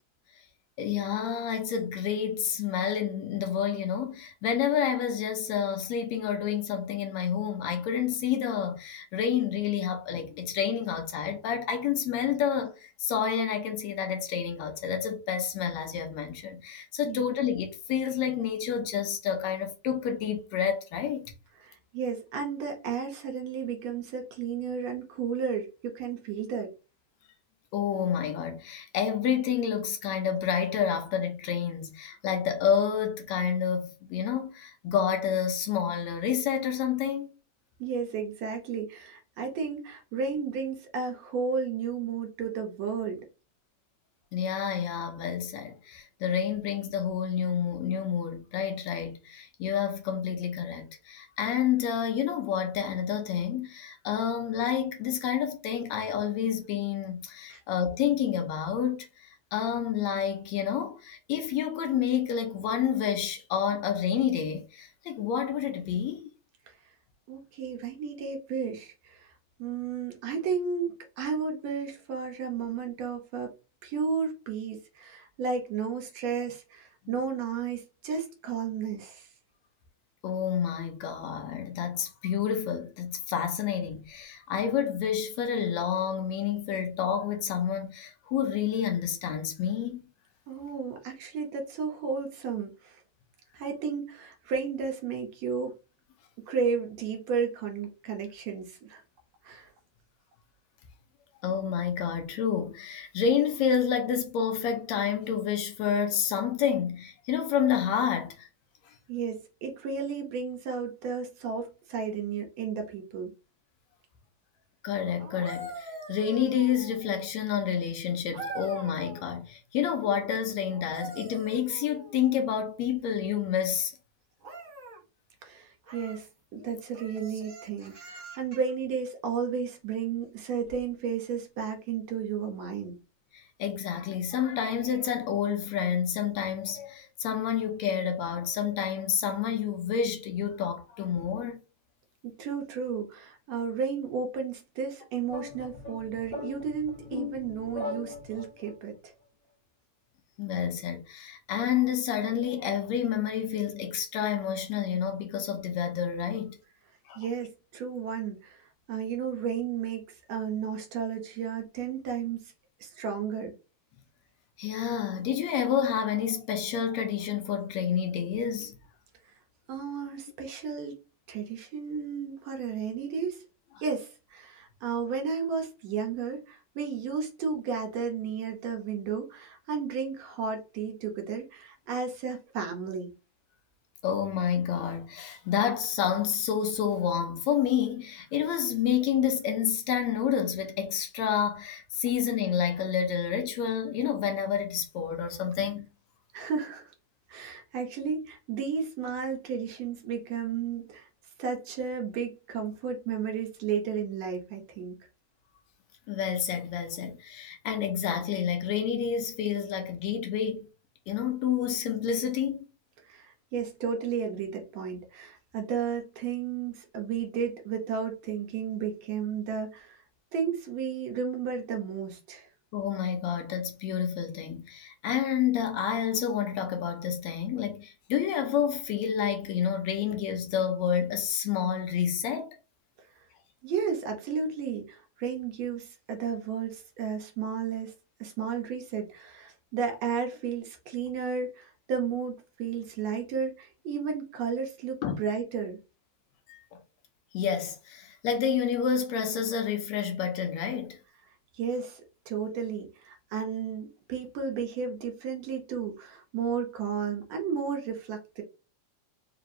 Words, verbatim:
Yeah, it's a great smell in, in the world, you know. Whenever I was just uh, sleeping or doing something in my home, I couldn't see the rain really hap like it's raining outside, but I can smell the soil and I can see that it's raining outside. That's the best smell, as you have mentioned. So totally, it feels like nature just uh, kind of took a deep breath, right? Yes, and the air suddenly becomes a cleaner and cooler. You can feel that. Oh my God. Everything looks kind of brighter after it rains. Like the earth kind of, you know, got a small reset or something. Yes, exactly. I think rain brings a whole new mood to the world. Yeah, yeah, well said. The rain brings the whole new mo new mood. Right, right. You have completely correct. And uh, you know what? The another thing, um, like this kind of thing, I always been uh, thinking about. Um, like you know, if you could make like one wish on a rainy day, like what would it be? Okay, rainy day wish. Mm, I think I would wish for a moment of uh, pure peace, like no stress, no noise, just calmness. Oh my God, that's beautiful. That's fascinating. I would wish for a long, meaningful talk with someone who really understands me. Oh, actually, that's so wholesome. I think rain does make you crave deeper con- connections. Oh my God, true. Rain feels like this perfect time to wish for something, you know, from the heart. Yes, it really brings out the soft side in you, in the people. Correct, correct. Rainy days reflection on relationships. Oh my God. You know what else rain does? It makes you think about people you miss. Yes, that's a really thing. And rainy days always bring certain faces back into your mind. Exactly. Sometimes it's an old friend, sometimes someone you cared about, sometimes someone you wished you talked to more. True, true. Uh, rain opens this emotional folder. You didn't even know you still keep it. Well said. And suddenly every memory feels extra emotional, you know, because of the weather, right? Yes, true one. Uh, you know, rain makes uh, nostalgia ten times stronger. Yeah. Did you ever have any special tradition for rainy days? Uh, special tradition for rainy days? Yes. Uh, when I was younger, we used to gather near the window and drink hot tea together as a family. Oh my God, that sounds so so warm. For me, it was making this instant noodles with extra seasoning, like a little ritual, you know, whenever it is poured or something. Actually, these small traditions become such a big comfort memories later in life, I think. Well said, well said. And exactly, like rainy days feels like a gateway, you know, to simplicity. Yes, totally agree that point. Uh, The things we did without thinking became the things we remember the most. Oh my God, that's beautiful thing. And uh, I also want to talk about this thing. Like, do you ever feel like, you know, rain gives the world a small reset? Yes, absolutely. Rain gives the world's uh, smallest a small reset. The air feels cleaner, the mood feels lighter, even colors look brighter. Yes, like the universe presses a refresh button, right? Yes, totally. And people behave differently too, more calm and more reflective.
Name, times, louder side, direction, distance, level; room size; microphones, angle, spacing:
voice 1, 0.8-21.3 27.7-37.3 44.3-66.3 77.1-77.2 80.2-90.1 101.4-108.5 114.8-123.9 133.3-141.6 150.4-156.6 157.1-157.2 164.6-168.8 184.0-195.9 206.1-210.7 211.1-212.7 222.7-232.5 245.0-245.2 246.5-246.8 247.3-251.0, left 8 dB, 75° left, 1.9 m, -29 dB
voice 2, 21.6-26.7 37.8-43.2 66.7-66.8 67.3-69.3 69.6-73.5 73.8-79.3 90.5-93.0 93.5-95.7 96.5-99.0 99.4-99.7 109.1-113.3 125.4-126.3 126.5-133.0 142.4-149.1 157.2-162.4 162.8-163.5 169.7-170.9 171.3-173.4 173.8-183.1 196.3-196.9 197.3-201.1 201.4-205.0 213.0-220.0 220.3-222.5 233.6-237.9 238.2-245.8 251.5-252.0 252.3-258.4, right 6 dB, 70° right, 1.9 m, -33 dB
sound 1, 115.2-117.2 118.3-119.3 120.7-122.3 124.4-125.0 125.8-126.3 126.9-128.7 130.6-130.8, right 1 dB, 90° right, 0.7 m, -43 dB
sound 2, 145.3-148.8, left 3 dB, 35° left, 1.8 m, -38 dB
4.9 x 2.8 x 2.6 m
omnidirectional pair, 3.3 m